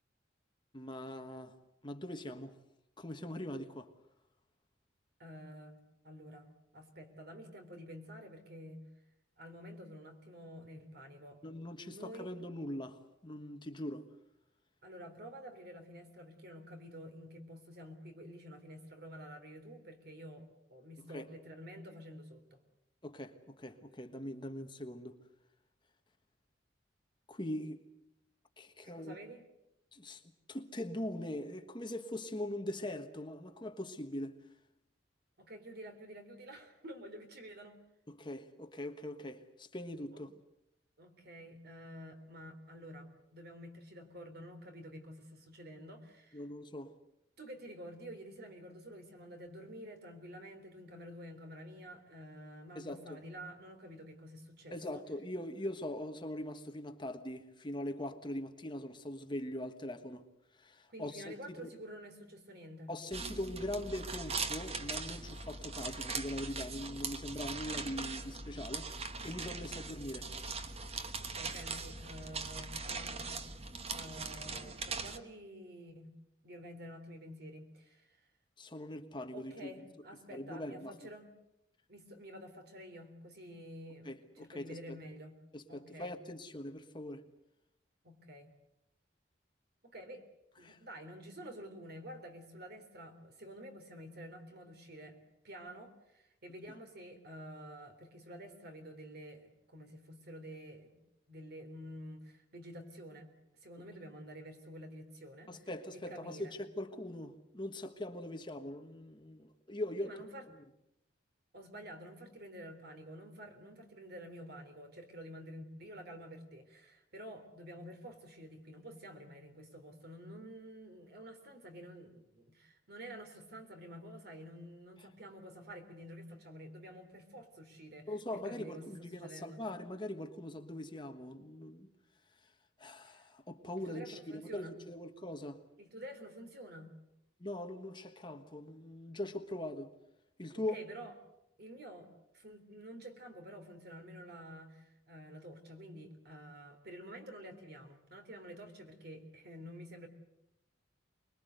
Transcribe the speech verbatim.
Ma, ma dove siamo? Come siamo arrivati qua? Eh, allora, aspetta, dammi il tempo di pensare perché al momento sono un attimo nel Non, panico. non ci sto capendo Noi, nulla, non ti giuro. allora, prova ad aprire la finestra perché io non ho capito in che posto siamo qui. Que- Lì c'è una finestra, prova ad aprire tu perché io ho- mi Ok, sto letteralmente facendo sotto. ok, ok, ok, dammi, dammi un secondo. Qui, che Cosa cavolo, vedi? s- tutte dune, è come se fossimo in un deserto, ma, ma com'è possibile? Ok, chiudila, chiudila, chiudila. Non voglio che ci vedano. Ok, ok, ok, ok, spegni tutto. O- Ok, eh, ma allora dobbiamo metterci d'accordo. Non ho capito che cosa sta succedendo. Non lo so. Tu che ti ricordi? Io ieri sera mi ricordo solo che siamo andati a dormire tranquillamente, tu in camera tua e io in camera mia, eh, mamma stava di Esatto, là, non ho capito che cosa è successo. esatto, io, io so- sono rimasto fino a tardi, fino alle quattro di mattina sono stato sveglio al telefono. Ho Quindi fino alle quattro sentito, sicuro non è successo Ho niente. sentito un grande tonfo, ma non ci ho fatto caso, ti dico la verità, non, non mi sembrava nulla di, di speciale e mi sono messo a dormire. Ok, senti, eh, allora, eh, cerchiamo di, di organizzare un attimo i pensieri. Sono nel panico, ti giuro, non Ok, so che fare. aspetta, mi Dov'è Marta? affaccerò, mi, sto- mi vado a affacciare io, Ok, così ok, cerco di ti vedere aspetto. Ti meglio. aspetto. Fai Ok, attenzione, per favore. ok. Ok, beh, dai, non ci sono solo dune. Guarda che sulla destra, secondo me, possiamo iniziare un attimo ad uscire piano e vediamo se, eh, perché sulla destra vedo delle, come se fossero de- delle mm, vegetazione. Secondo me Ok. dobbiamo andare verso quella direzione Aspetta, e aspetta, ma se c'è capire. qualcuno, non sappiamo dove siamo. non- Io, io Sì, ho ma non trovato far... niente. Ho sbagliato, non farti prendere dal panico, non, far- non farti prendere dal mio panico, cercherò di mantenere io la calma per te, però dobbiamo per forza uscire di qui, non possiamo rimanere in questo posto, non- non- è una stanza che non, non è la nostra stanza prima cosa e non, non sappiamo cosa fare qui dentro, che facciamo? Dobbiamo per forza uscire Non lo so, per magari capire cosa qualcuno sta ci viene a succedendo. salvare, magari qualcuno sa dove siamo. Non- Ho Il tuo paura di telefono uscire, magari succede funziona? qualcosa. Il tuo telefono funziona? No, non, non c'è campo, non- già ci ho provato. Il Ok, tuo? però il mio fun- non c'è campo, però funziona almeno la, eh, la torcia, quindi eh, per il momento non le attiviamo. Non attiviamo le torce perché eh, non mi sembra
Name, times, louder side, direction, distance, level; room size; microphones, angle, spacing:
voice 1, 0.7-1.6 1.8-2.5 3.0-3.9 11.4-14.1 21.1-21.3 23.0-25.2 27.3-27.9 28.6-29.2 29.9-34.4 38.1-40.3 46.3-46.9 52.7-53.2 54.7-60.2 60.5-61.7 62.9-70.3 78.6-79.7 80.3-80.9 84.0-85.0 85.5-87.2 90.6-90.8 105.5-110.1 110.5-110.6 128.1-131.9 132.3-132.5 132.8-135.6 137.4-139.9 140.4-140.8, left 1 dB, 25° left, 1.4 m, -42 dB
voice 2, 5.2-8.8 9.4-11.4 11.9-12.3 14.8-22.6 28.8-29.4 35.4-37.8 40.1-40.2 41.0-46.4 47.4-55.0 60.9-62.9 71.2-73.6 73.9-76.1 76.4-78.3 79.3-81.3 81.9-85.4 85.7-86.2 88.0-88.5 89.8-90.3 90.6-95.2 95.4-101.0 101.3-106.6 110.0-110.5 111.5-129.6 133.0-133.3 133.8-134.7 135.8-136.9 140.5-141.1 141.6-150.1, equal, 55° right, 3.5 m, -50 dB
sound 1, 63.1-75.2, right 4 dB, 30° right, 1.2 m, -41 dB
25.0 x 21.0 x 8.0 m
head